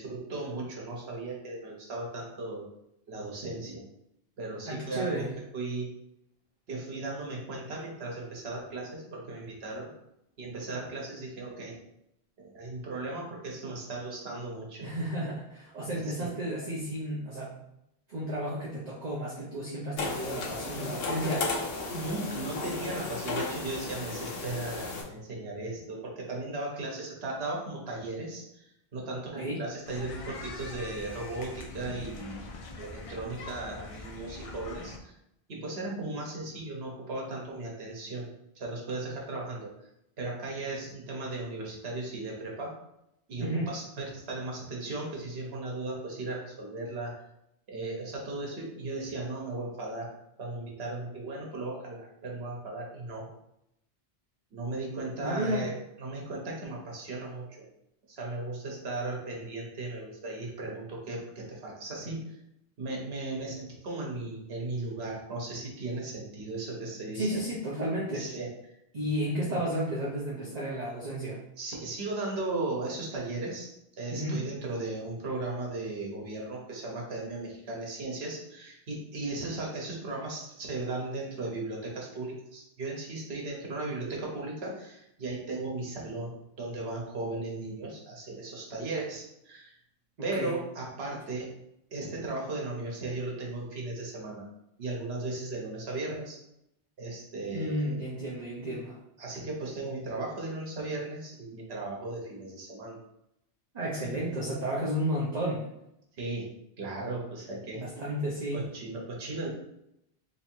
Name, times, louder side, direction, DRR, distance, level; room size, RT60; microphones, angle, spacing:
voice 1, 0.0-2.7 3.1-3.8 4.4-5.3 5.5-5.9 6.7-9.9 10.4-11.8 12.4-14.9 15.9-16.3 21.9-28.6 28.9-32.5 32.8-35.2 35.5-39.7 40.2-42.7 43.3-47.1 47.7-50.1 50.4-53.2 54.5-57.7 58.1-62.4 62.8-67.4 68.1-68.8 69.5-69.6 71.6-73.7 74.0-86.3 86.6-89.8 90.2-91.5 91.9-94.4 94.8-96.4 97.0-98.1 99.2-103.0 104.1-104.2 106.2-106.5 106.8-107.8 108.5-109.5, right 2 dB, 75° right, -2 dB, 1.2 m, -36 dB
voice 2, 4.7-5.3 14.8-17.6 18.1-21.5 29.3-29.6 43.4-43.7 55.2-55.7 67.1-68.3 68.9-71.4 74.1-74.4 90.3-90.6 97.5-99.0 103.7-105.7 107.8-108.6, right 1 dB, 45° right, -5 dB, 0.8 m, -32 dB
sound 1, 20.0-25.0, left 3 dB, 70° left, 0.9 m, -34 dB
sound 2, 29.9-35.0, left 3 dB, 50° left, 0.4 m, -43 dB
3.0 x 2.8 x 4.4 m, 0.82 s
omnidirectional pair, 1.0 m